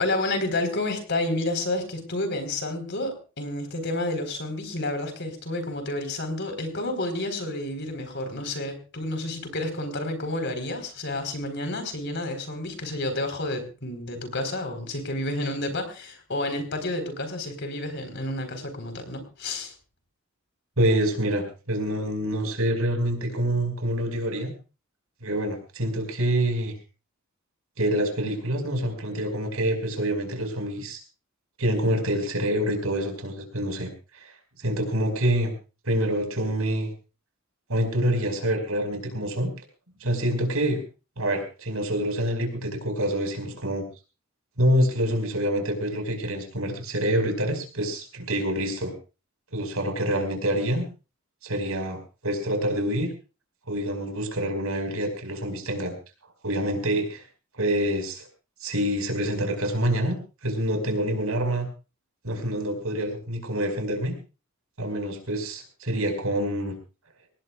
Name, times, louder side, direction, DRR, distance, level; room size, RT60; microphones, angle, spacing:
voice 1, 0.0-19.7, left 2 dB, 55° left, 7 dB, 4.2 m, -30 dB
voice 2, 20.8-24.5 25.2-26.7 27.8-31.0 31.6-33.9 34.1-34.3 34.6-35.5 35.8-36.9 37.7-39.5 40.0-40.8 41.2-43.8 44.6-48.9 49.5-50.8 51.4-53.1 53.7-55.9 56.4-57.2 57.6-58.3 58.6-61.7 62.2-64.2 64.8-66.7, right 1 dB, 85° right, 5 dB, 5.2 m, -26 dB
24.5 x 19.0 x 2.4 m, 0.33 s
head